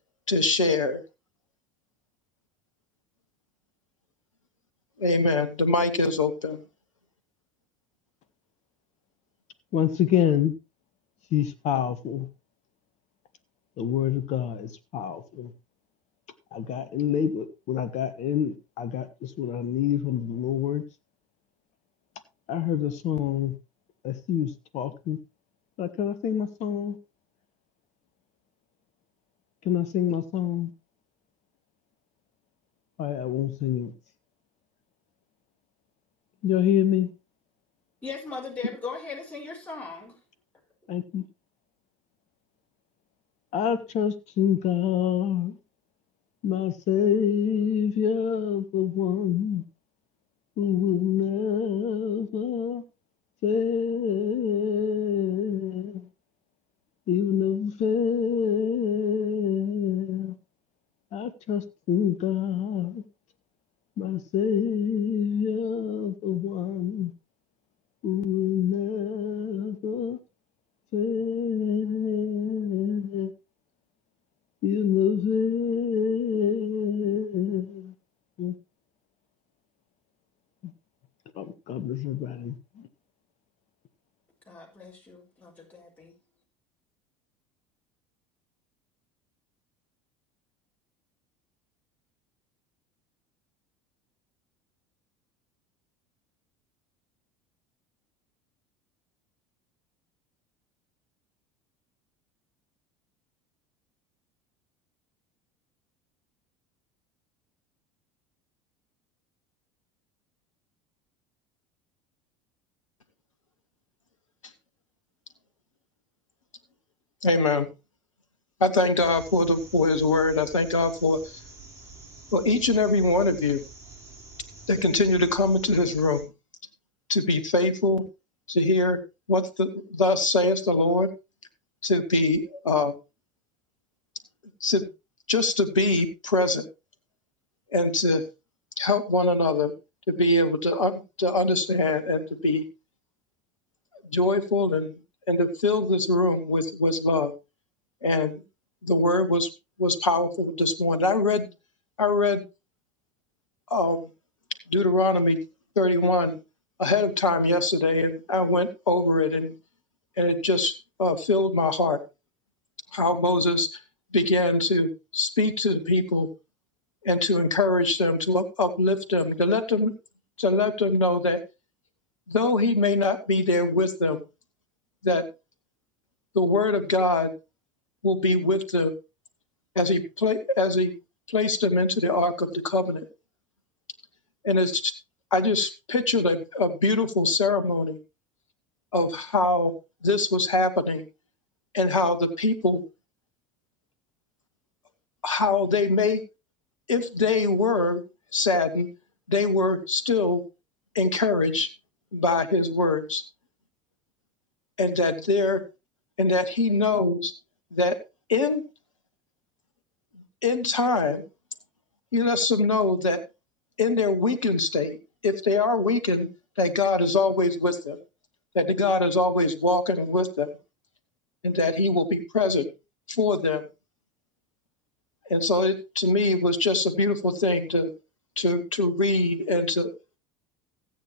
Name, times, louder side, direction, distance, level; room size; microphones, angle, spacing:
voice 1, 0.3-1.0 5.0-6.6 117.2-117.7 118.6-121.4 122.3-123.6 124.7-126.3 127.1-128.0 128.5-129.0 129.3-131.1 131.8-132.9 134.6-134.9 135.3-136.6 137.7-138.2 138.8-139.7 140.1-142.6 144.1-145.0 145.3-147.3 148.0-148.4 148.8-149.5 149.8-151.5 152.0-152.4 153.7-154.1 154.7-155.4 155.8-156.4 156.8-159.5 160.2-162.0 162.9-163.7 164.1-166.3 167.0-169.9 170.4-171.4 172.3-174.2 175.0-175.2 176.3-177.3 178.0-178.9 179.7-180.9 181.3-183.1 184.4-184.9 185.3-188.0 188.9-189.7 190.0-191.0 191.7-192.8 195.2-196.2 196.9-198.0 198.3-198.9 199.3-200.4 200.9-201.7 202.1-203.2 204.8-205.6 206.2-207.3 207.7-208.0 208.3-208.6 210.4-211.2 212.1-213.2 213.8-215.0 215.2-216.3 216.6-218.0 218.5-220.5 221.4-222.7 223.1-223.7 225.3-227.9 228.4-229.9, left 2 dB, 85° left, 1.4 m, -23 dB
voice 2, 9.7-10.5 11.3-12.3 13.8-15.5 16.5-20.8 22.5-23.6 24.0-25.2 25.8-27.0 29.6-30.7 33.0-33.9 36.4-37.1 40.9-41.3 43.5-45.6 46.4-49.6 50.6-52.8 53.4-56.1 57.1-60.3 61.1-63.0 64.0-67.1 68.0-70.2 70.9-73.3 74.6-77.9 78.4-78.5 80.6-80.7 81.3-82.9, left 8 dB, 45° left, 1.3 m, -26 dB
voice 3, 38.0-40.1 84.5-86.1, left 4 dB, 10° left, 4.8 m, -38 dB
sound 1, 119.0-126.2, right 3 dB, 20° right, 6.8 m, -47 dB
15.5 x 9.2 x 3.0 m
figure-of-eight pair, 70°, 16 cm